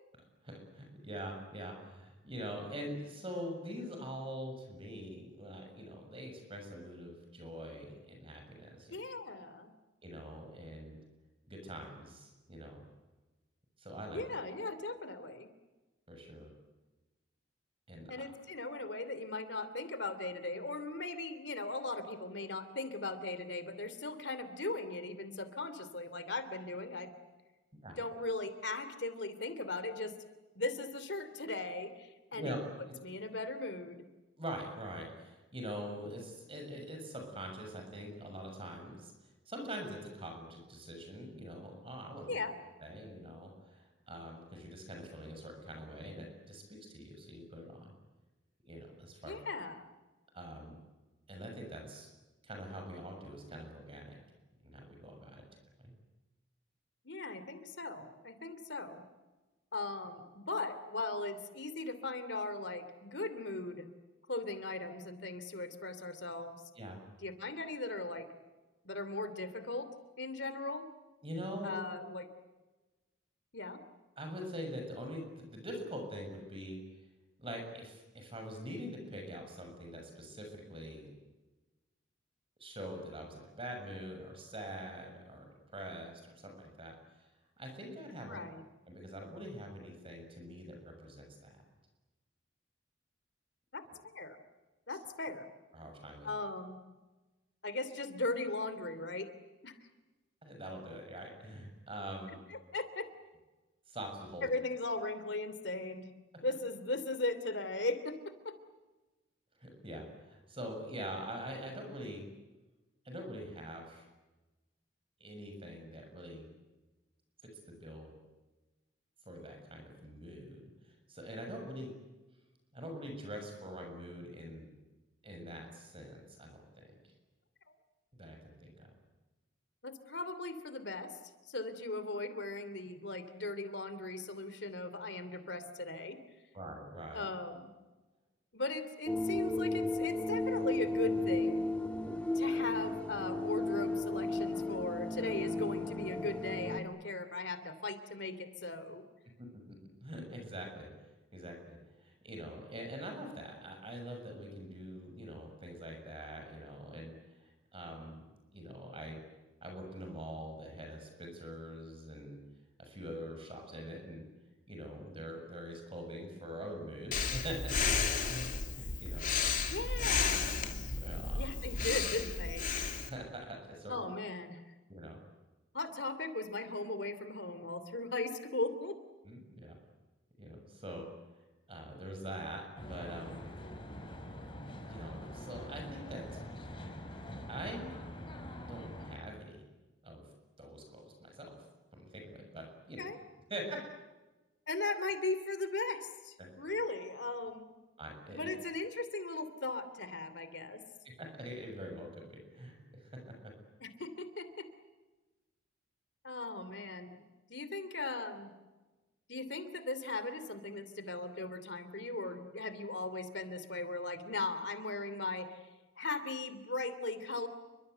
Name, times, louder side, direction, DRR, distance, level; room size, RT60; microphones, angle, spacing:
voice 1, 0.4-9.0 10.0-11.0 11.5-12.8 13.8-14.2 16.1-16.5 17.9-18.2 27.7-27.9 32.3-32.6 34.4-39.1 39.4-42.4 42.8-47.9 48.6-49.4 50.3-50.8 51.3-52.1 52.4-54.2 54.6-55.4 55.8-55.9 66.8-67.0 71.2-71.8 74.2-76.8 77.4-81.1 82.6-86.9 87.2-87.3 87.6-88.4 88.9-91.6 94.9-95.0 95.7-96.3 100.4-102.4 103.9-104.5 109.6-112.2 113.0-114.1 115.2-116.5 117.4-118.1 119.2-121.9 122.7-124.7 125.2-126.8 128.1-128.9 136.5-137.3 149.4-149.7 150.0-150.9 151.3-158.3 158.5-159.2 159.6-162.4 162.8-164.2 164.7-168.0 168.3-169.4 170.9-171.4 173.1-174.0 174.9-175.2 179.2-179.8 180.4-181.0 181.3-181.4 181.7-183.4 184.9-186.4 187.5-187.9 188.6-189.6 190.0-190.3 190.6-191.6 191.9-193.0 193.5-193.8 196.4-196.5 198.0-198.5 201.0-203.3, equal, 30° right, 4 dB, 6.8 m, -44 dB
voice 2, 8.9-9.7 14.1-15.5 18.1-27.1 28.0-30.1 30.5-32.5 33.0-34.0 42.3-42.6 49.2-49.9 57.0-59.0 59.7-63.9 64.3-66.6 67.2-68.3 68.8-69.9 70.2-70.9 71.6-72.3 73.5-73.8 88.3-88.6 93.7-93.8 94.1-94.4 94.9-95.5 96.2-96.8 97.6-99.3 99.6-99.7 102.5-103.1 104.4-106.0 106.4-108.1 108.4-108.6 127.7-127.8 129.8-131.2 131.5-136.2 137.1-137.7 138.5-141.6 142.3-149.0 169.6-170.5 171.3-172.6 173.9-174.6 175.7-179.0 193.0-193.2 194.7-197.7 198.3-200.8 203.8-204.7 206.2-208.5 209.3-215.6 216.0-217.5, left 3 dB, 75° left, 11 dB, 3.0 m, -38 dB
sound 1, 139.1-146.8, left 2 dB, 5° left, 2.2 m, -34 dB
Breathing, 167.1-173.1, left 5 dB, 50° left, 2.8 m, -33 dB
Traffic noise roadway noise, 182.8-189.2, left 1 dB, 30° left, 4.4 m, -45 dB
29.5 x 24.5 x 8.1 m, 1.1 s
head